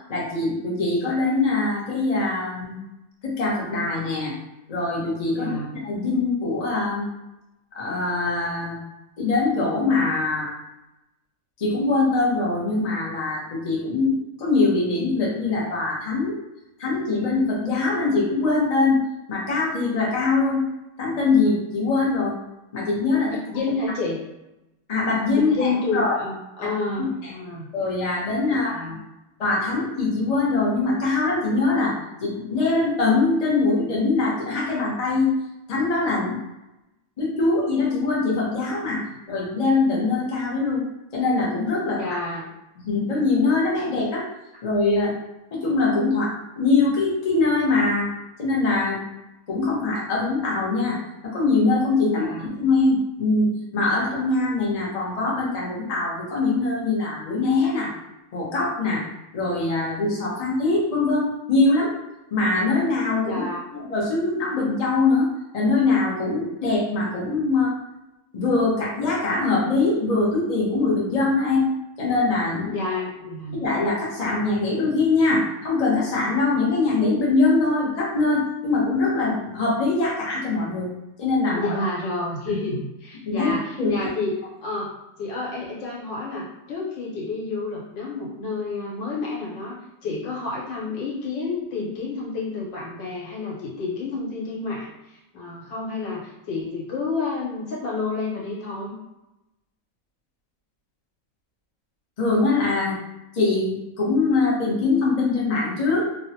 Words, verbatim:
Là chị tụi chị có đến, a, cái, a, Thích Ca Phật Đài nè, rồi tụi chị có đến, Dạ. a, dinh của, a, ờ, đi đến chỗ mà chị cũng quên tên rồi, nhưng mà là tụi chị cũng có nhiều địa điểm du lịch như là tòa thánh thánh chị bên Phật giáo nên chị cũng quên tên, mà cao thiệt là cao luôn, thánh tên gì chị quên rồi, mà chị nhớ là Thích Bạch Ca Phật Dinh hả Đài. chị? À, Bạch Bạch Dinh nè, Dinh đúng chùa rồi, ờ, Bạch ờ, Dinh nè, ờ, rồi, à, đến, a, dạ. tòa thánh gì chị quên rồi, nhưng mà cao lắm, chị nhớ là chị leo lên tận trên mũi đỉnh là hai cái bàn tay thánh đó là Đức Chúa gì đó, chị quên, chị Phật giáo mà, rồi leo lên tận nơi cao đó luôn, cho nên là cũng rất là Dạ. ừm, có nhiều nơi nó thấy đẹp lắm. Rồi, à, nói chung là cũng thoải nhiều cái cái nơi mà cho nên là cũng không phải ở Vũng Tàu nha, nó có nhiều nơi không chỉ tắm Dạ. biển không em, ừm, mà ở trong Nam này nè, còn có bên cạnh Vũng Tàu thì có những nơi như là Mũi Né nè, Hồ Cốc nè, rồi, à, resort Phan Thiết, vân vân, nhiều lắm, mà nơi nào cũng Dạ. rồi suối nước nóng Bình Châu nữa, là nơi nào cũng đẹp mà cũng, ơ, vừa cả giá cả hợp lý, vừa túi tiền của người bình dân đó em. Cho nên là Dạ. Dạ. với lại là khách sạn, nhà nghỉ đôi khi nha, không cần khách sạn đâu, những cái nhà nghỉ bình dân thôi, khắp nơi, nhưng mà cũng rất là hợp lý giá cả cho mọi người, cho nên là mọi Dạ rồi. nếu Dạ, dạ chị ờ, chị ơi, ê, ê, cho em hỏi là trước khi chị đi du lịch đến một nơi à, mới mẻ nào đó, chị có hỏi thăm ý kiến, tìm kiếm thông tin từ bạn bè hay là chị tìm kiếm thông tin trên mạng ờ, không, hay là chị chị cứ uh, xách ba lô lên và đi thôi? thường á là chị cũng, ơ, tìm kiếm thông tin trên mạng trước.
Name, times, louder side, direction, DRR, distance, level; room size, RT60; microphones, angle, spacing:
voice 1, 0.1-2.8 3.2-4.3 4.7-5.5 5.8-7.1 7.7-8.8 9.2-10.5 11.6-16.3 16.8-19.0 19.3-20.6 21.0-22.3 22.7-23.4 24.9-26.2 26.6-26.7 27.0-27.3 27.7-29.0 29.4-35.3 35.7-36.4 37.2-39.0 39.3-40.8 41.1-42.2 42.8-44.2 44.6-45.1 45.5-48.1 48.4-49.0 49.5-51.0 51.3-57.9 58.3-59.0 59.3-61.9 62.3-63.4 63.7-65.3 65.5-67.7 68.3-71.7 72.0-72.7 73.6-80.9 81.2-81.8 82.5-82.6 83.3-83.5 83.8-84.1 102.2-103.0 103.3-106.0, left 3 dB, 55° left, -5 dB, 0.4 m, -22 dB
voice 2, 5.3-5.7 23.3-24.2 25.3-27.7 28.6-29.0 42.0-42.5 52.1-52.5 63.2-63.6 72.7-73.6 81.5-98.9, left 3 dB, 80° left, -4 dB, 1.7 m, -30 dB
3.4 x 2.1 x 2.8 m, 0.94 s
omnidirectional pair, 2.0 m